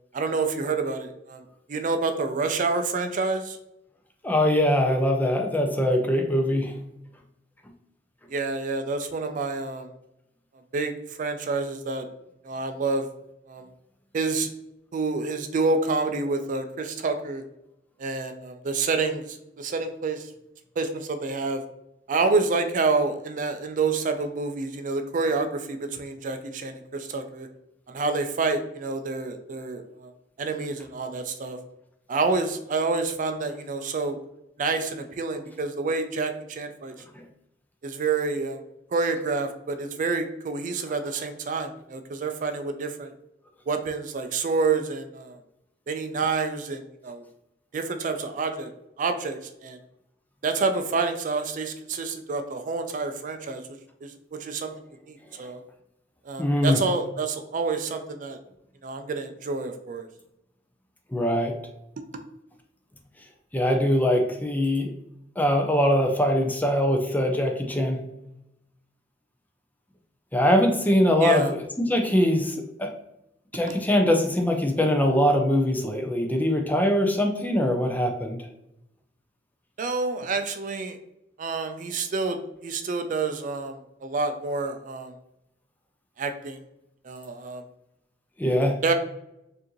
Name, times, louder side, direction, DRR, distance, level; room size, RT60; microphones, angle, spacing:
voice 1, 0.1-1.4 1.7-3.6 8.3-9.9 10.7-12.1 12.4-13.1 13.5-13.6 14.1-14.5 14.9-17.4 18.0-20.3 20.8-21.6 22.1-27.5 27.9-30.1 30.4-31.6 32.1-34.2 34.6-36.9 37.8-38.6 38.9-43.1 43.7-45.4 45.9-47.2 47.7-48.7 49.0-49.8 50.4-53.6 54.0-54.1 54.4-54.7 55.1-55.6 56.3-58.4 58.8-60.1 71.2-71.5 79.8-81.0 81.4-85.1 86.2-86.6 87.0-87.6 88.8-88.9, right 4 dB, 45° right, 7 dB, 0.4 m, -28 dB
voice 2, 4.2-6.8 37.2-37.3 56.4-56.8 61.1-61.5 63.5-64.9 65.4-68.0 70.3-71.5 71.8-72.9 73.5-78.4 88.4-88.8, left 1 dB, 10° left, 3 dB, 0.5 m, -22 dB
4.6 x 2.6 x 3.0 m, 0.84 s
head